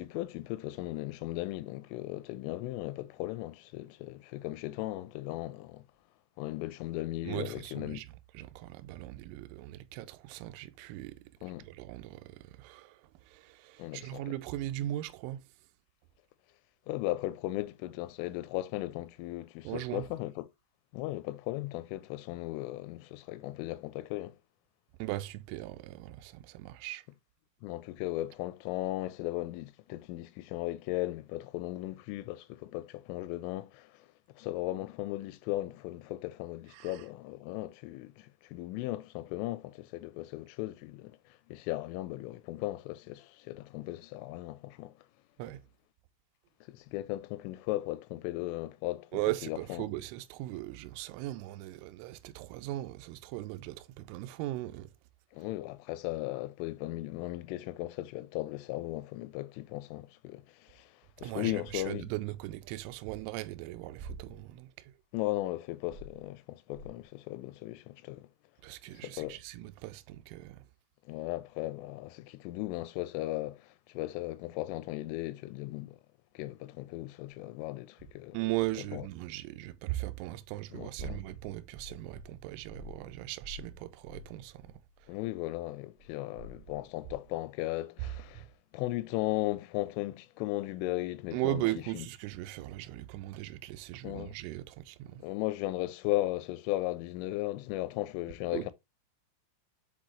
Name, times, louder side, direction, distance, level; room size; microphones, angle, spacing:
voice 1, 0.0-5.8 6.4-8.0 11.4-11.6 13.8-14.3 16.9-20.5 20.9-24.4 27.6-34.1 34.4-44.9 46.7-49.1 49.4-49.9 55.3-62.1 65.1-68.3 69.0-69.4 71.1-76.0 76.4-78.4 78.9-79.1 80.7-81.2 85.1-88.5 88.7-91.6 91.9-92.1 94.0-94.4 95.2-98.7, left 17 dB, 85° left, 3.0 m, -37 dB
voice 2, 7.3-8.1 8.3-11.2 11.6-13.0 13.3-15.4 19.7-20.1 25.0-27.0 36.7-37.0 45.4-45.6 49.1-54.9 61.2-64.9 68.6-70.6 78.3-84.8 88.4-88.5 91.3-95.2 98.5-98.7, right 15 dB, 85° right, 3.0 m, -38 dB
7.3 x 4.2 x 3.1 m
omnidirectional pair, 5.6 m